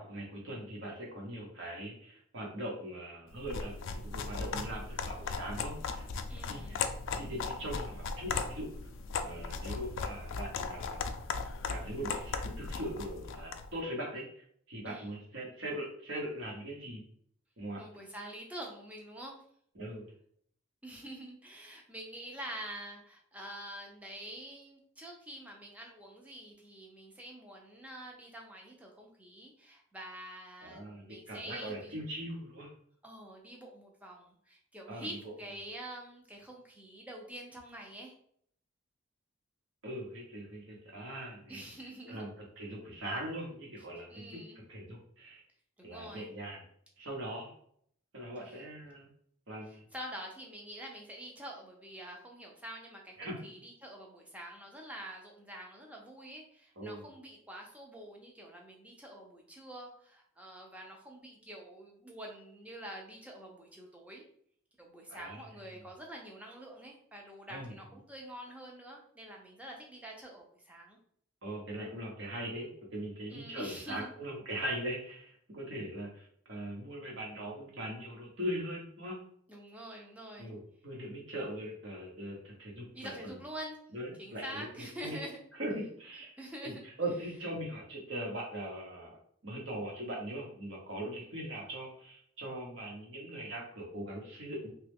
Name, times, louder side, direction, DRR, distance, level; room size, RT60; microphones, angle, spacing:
voice 1, 0.0-6.1 6.5-6.8 7.2-8.7 9.2-11.1 11.7-17.0 17.6-17.8 19.7-20.1 30.6-32.7 34.9-35.3 39.8-41.6 42.0-44.4 44.7-45.4 45.8-46.6 47.0-47.5 48.1-49.1 49.5-49.9 53.2-53.4 56.8-57.1 65.1-65.4 67.5-67.7 71.4-79.2 80.4-83.4 83.9-85.2 85.6-89.2 89.4-94.7, right 1 dB, 65° right, -2 dB, 1.0 m, -41 dB
sound 1, 3.4-13.7, left 5 dB, 70° left, 0.3 m, -37 dB
voice 2, 6.3-6.8 14.8-15.2 17.8-19.4 20.8-32.0 33.0-38.1 41.5-42.2 44.1-44.6 45.8-46.3 48.5-48.6 49.6-64.3 64.8-71.0 73.3-74.1 79.5-80.5 82.9-83.8 84.2-85.4 86.4-86.8, right 1 dB, 5° right, -1 dB, 0.5 m, -46 dB
3.1 x 2.2 x 3.4 m, 0.65 s
head